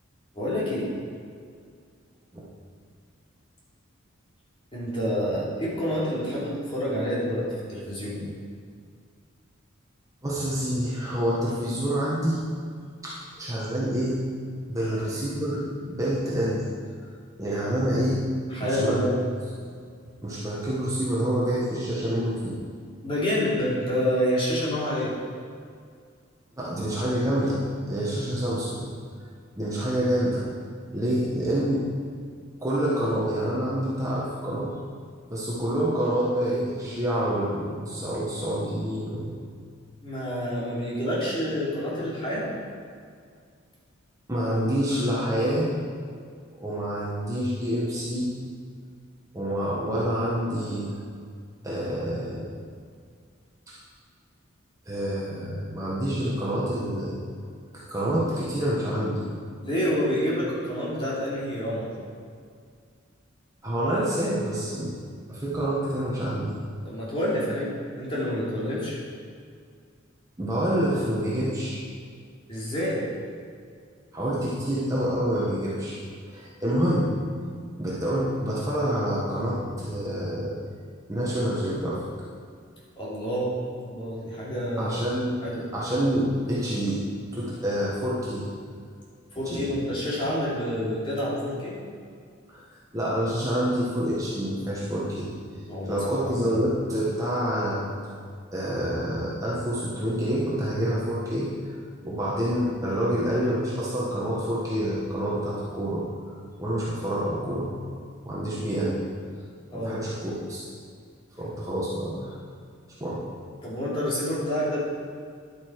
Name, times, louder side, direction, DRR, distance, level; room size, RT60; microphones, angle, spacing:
voice 1, 0.3-0.9 4.7-8.2 14.9-15.0 18.5-19.2 23.0-25.1 40.0-42.5 59.6-61.9 66.8-69.0 72.5-73.1 83.0-85.0 85.4-85.6 89.3-91.8 95.7-96.6 109.7-109.9 113.6-114.8, equal, 25° left, -7 dB, 3.0 m, -28 dB
voice 2, 10.2-12.4 13.0-14.2 14.7-16.7 17.4-18.2 18.6-19.0 19.6-19.7 20.2-22.6 26.6-28.9 29.6-30.4 30.9-31.9 32.6-34.7 35.3-39.4 44.3-45.7 46.6-48.3 49.3-50.9 51.6-52.5 53.7-53.8 54.9-57.2 57.7-59.3 63.6-64.9 65.3-66.6 70.4-71.8 74.1-76.0 76.3-77.1 77.8-80.5 81.1-82.0 84.8-85.4 85.7-87.0 87.3-88.5 89.4-89.7 92.5-92.6 92.9-95.3 95.9-97.9 98.5-101.7 102.0-106.0 106.6-107.7 108.3-109.0 109.7-110.6 111.4-112.3 113.0-113.2, equal, 15° right, -7 dB, 1.4 m, -27 dB
10.5 x 8.5 x 4.7 m, 2.1 s
head